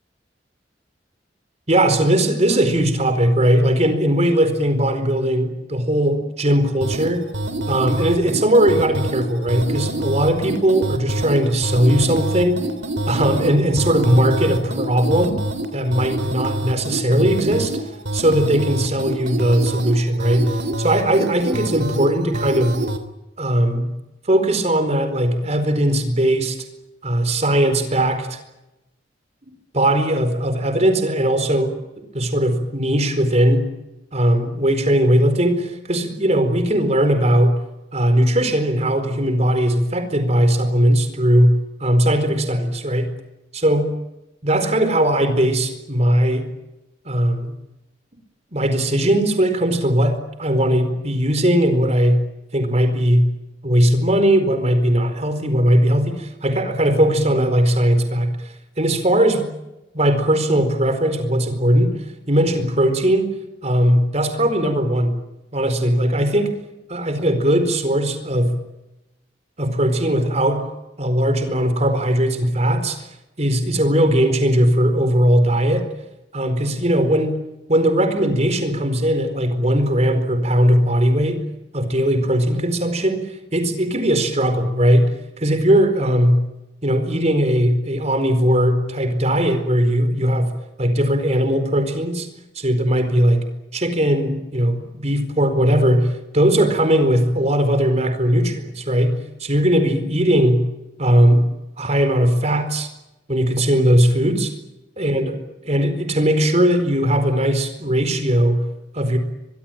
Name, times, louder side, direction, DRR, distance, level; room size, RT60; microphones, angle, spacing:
voice 1, 1.7-7.3 7.7-12.6 13.1-15.4 15.7-17.8 18.1-22.8 23.4-23.9 24.3-26.6 27.0-28.4 29.7-33.6 34.1-37.6 37.9-43.1 43.6-43.9 44.4-46.5 47.0-47.5 48.5-52.2 52.5-53.3 53.6-58.4 58.8-59.5 59.9-62.0 62.3-63.3 63.6-65.1 65.5-66.5 66.9-68.6 69.6-70.6 71.0-73.1 73.4-75.9 76.3-77.4 77.7-81.4 81.7-83.3 83.5-86.4 86.8-90.5 90.8-92.3 92.5-93.5 93.7-100.7 101.0-101.4 101.8-102.9 103.3-104.5 105.0-105.3 105.6-108.6 108.9-109.2, equal, 40° right, 8 dB, 4.4 m, -18 dB
sound 1, 6.8-23.0, right 1 dB, 80° right, 3.2 m, -26 dB
24.0 x 22.5 x 9.1 m, 0.94 s
head